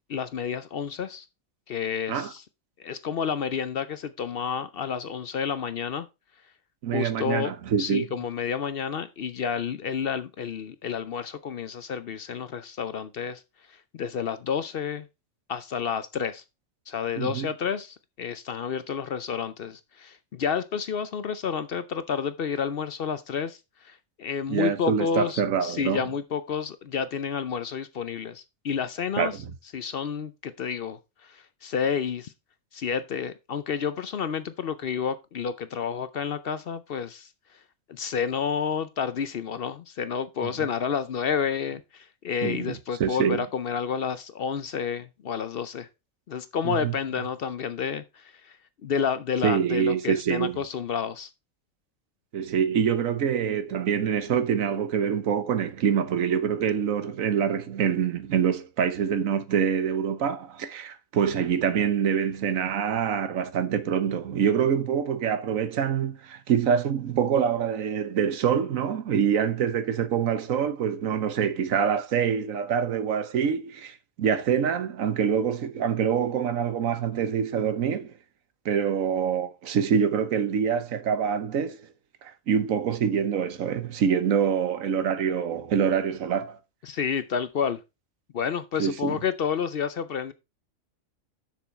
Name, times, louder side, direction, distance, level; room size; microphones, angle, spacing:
voice 1, 0.1-1.3 1.7-2.4 2.8-6.1 6.9-7.5 7.8-13.4 13.7-15.1 15.5-16.4 16.9-29.4 29.7-32.3 32.7-37.3 37.9-45.9 46.3-48.6 48.8-51.3 86.8-87.8 88.3-90.3, left 7 dB, 55° left, 0.7 m, -30 dB
voice 2, 6.8-8.1 17.2-17.5 24.5-26.0 29.2-29.3 40.4-40.5 42.4-42.7 43.0-43.4 46.6-46.9 49.4-50.6 52.3-78.1 78.6-81.8 82.2-86.6 88.8-89.1, right 7 dB, 90° right, 1.3 m, -25 dB
7.1 x 6.2 x 4.5 m
omnidirectional pair, 1.4 m